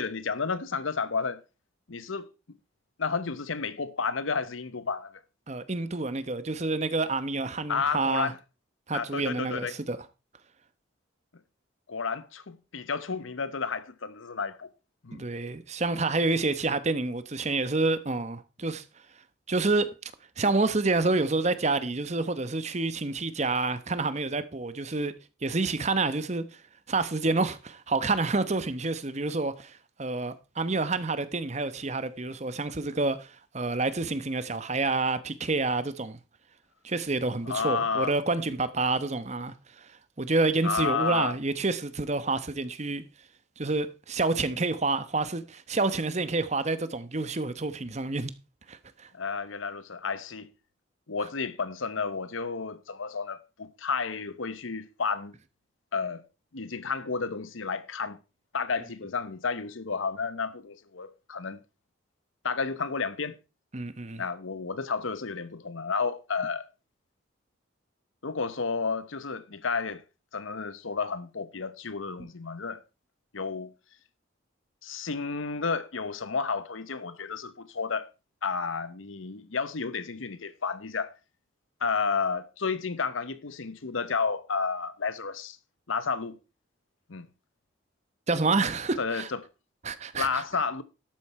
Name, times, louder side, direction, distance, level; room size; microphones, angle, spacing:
voice 1, 0.0-1.4 1.9-2.3 3.0-5.2 7.7-8.4 8.9-9.8 11.9-14.7 15.0-15.3 37.4-38.1 40.6-41.4 49.1-50.5 51.1-55.3 55.9-56.2 56.5-58.2 58.5-61.6 62.4-63.4 64.2-66.6 68.2-70.0 70.3-72.8 73.3-73.7 74.8-78.1 78.4-81.1 81.8-85.6 85.9-86.4 87.1-87.3 89.0-89.4 90.1-90.8, left 5 dB, 85° left, 1.0 m, -31 dB
voice 2, 5.5-8.3 8.9-10.0 15.1-18.8 19.5-19.9 20.4-25.1 25.4-26.4 26.9-36.2 36.8-39.9 40.2-43.0 43.6-48.3 48.7-49.1 63.7-64.2 88.3-89.3 89.8-90.4, right 3 dB, 35° right, 0.9 m, -28 dB
12.5 x 8.3 x 4.3 m
head